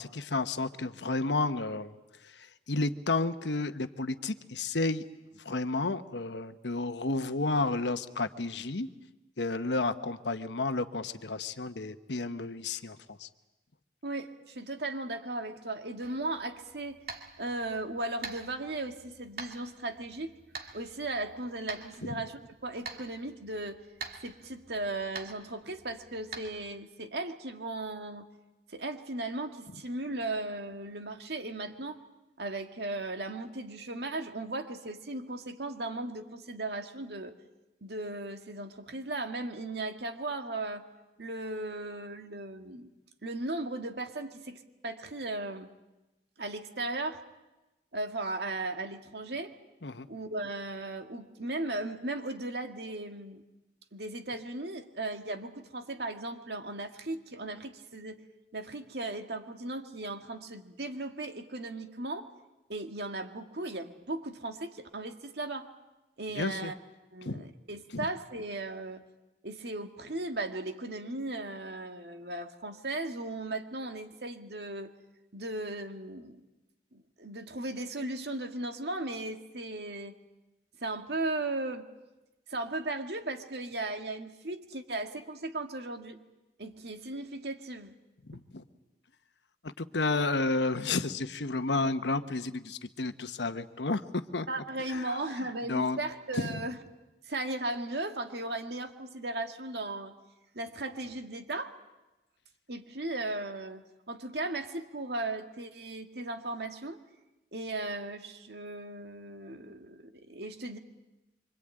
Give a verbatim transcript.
Ce qui fait en sorte que vraiment, euh, il est temps que les politiques essayent vraiment euh, de revoir leur stratégie, euh, leur accompagnement, leur considération des P M E ici en France. Oui, je suis totalement d'accord avec toi. Et de moins axer, euh, ou alors de varier aussi cette vision stratégique, aussi à la, la considération du poids économique de ces petites euh, entreprises, parce que c'est elles qui vont, c'est elles finalement qui stimulent euh, le marché. Et maintenant, avec euh, la montée du chômage, on voit que c'est aussi une conséquence d'un manque de considération de, de ces entreprises-là. Même, il n'y a qu'à voir euh, le... le le nombre de personnes qui s'expatrient euh, à l'extérieur, enfin euh, à, à l'étranger, mmh. ou, euh, ou même, même au-delà des, des États-Unis, euh, il y a beaucoup de Français, par exemple, en Afrique. En Afrique, l'Afrique est un continent qui est en train de se développer économiquement, et il y en a beaucoup, il y a beaucoup de Français qui investissent là-bas. Et, euh, et ça, c'est euh, et c'est au prix bah, de l'économie euh, française, où on, maintenant on essaye de, de, de trouver des solutions de financement, mais c'est un peu c'est un peu perdu, parce qu'il y a, y a une fuite qui est assez conséquente aujourd'hui et qui est significative. En tout cas, euh, ce fut vraiment un grand plaisir de discuter de tout ça avec toi. Pareillement. J'espère que ça ira mieux, enfin qu'il y aura une meilleure considération dans la stratégie de l'État. Et puis, euh, en tout cas, merci pour euh, tes, tes informations. Et, euh, je, et je te dis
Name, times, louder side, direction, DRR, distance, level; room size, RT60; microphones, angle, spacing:
voice 1, 0.0-1.9 2.2-5.0 5.4-8.9 9.4-13.3 22.0-22.2 49.8-50.1 66.3-66.7 67.2-67.4 67.9-68.1 88.3-88.6 89.6-94.5 94.9-95.2 95.7-96.0 96.4-96.6, left 3 dB, 85° left, 10 dB, 1.1 m, -31 dB
voice 2, 14.0-17.0 17.4-20.3 20.7-23.8 24.2-28.3 28.7-32.0 32.4-37.4 37.8-40.8 41.2-42.9 43.2-45.7 46.4-47.2 47.9-49.5 50.1-53.4 53.9-58.2 58.5-62.3 62.7-65.7 66.2-66.8 67.1-69.0 69.4-74.9 75.3-76.4 76.9-80.1 80.8-81.9 82.5-86.2 86.6-87.9 88.3-88.4 94.5-96.8 97.2-100.1 100.5-101.7 102.7-107.0 107.5-110.8, right 2 dB, 75° right, 6 dB, 1.9 m, -37 dB
sound 1, 16.0-26.7, right 4 dB, 55° right, 2.3 m, -47 dB
25.5 x 25.0 x 8.9 m, 1.0 s
head